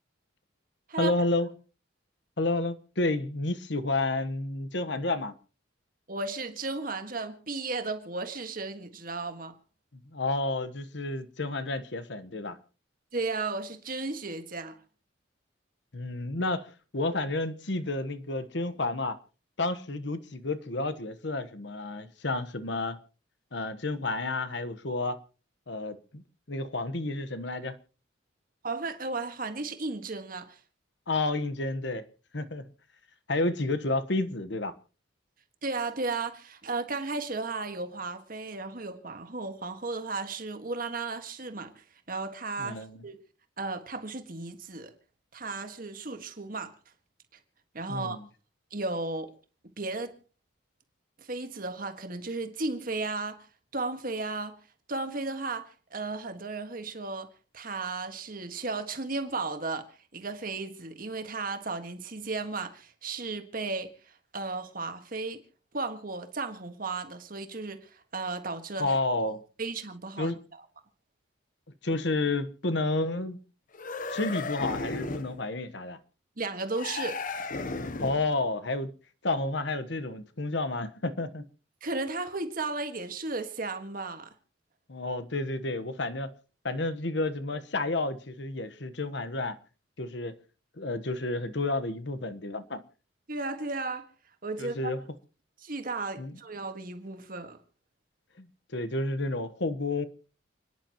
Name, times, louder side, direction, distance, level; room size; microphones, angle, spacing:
voice 1, 1.0-1.5 2.4-5.3 9.9-12.6 15.9-19.2 19.6-23.0 23.5-25.2 25.7-26.2 26.5-27.8 31.1-32.1 32.3-32.6 33.3-34.7 42.6-43.0 47.9-48.3 68.8-69.4 70.2-70.4 71.8-73.4 74.1-76.0 78.0-78.9 79.2-81.4 84.9-86.3 86.6-89.6 90.0-90.4 90.8-92.8 94.6-95.0 96.2-96.3 98.4-98.5 98.7-100.0, left 2 dB, 60° left, 1.1 m, -30 dB
voice 2, 6.1-9.6 13.1-14.8 28.6-30.6 35.6-42.8 43.0-43.2 43.6-44.9 45.3-46.7 47.7-48.2 48.7-49.3 49.8-50.2 51.2-53.4 53.7-54.6 54.9-63.9 64.3-65.4 65.7-69.0 69.6-70.3 76.4-77.5 81.8-84.3 93.3-94.1 94.4-94.9 95.6-97.6, right 3 dB, 45° right, 1.6 m, -34 dB
sound 1, 73.7-75.4 76.7-78.3, left 3 dB, 40° left, 0.9 m, -35 dB
29.5 x 10.5 x 3.0 m
head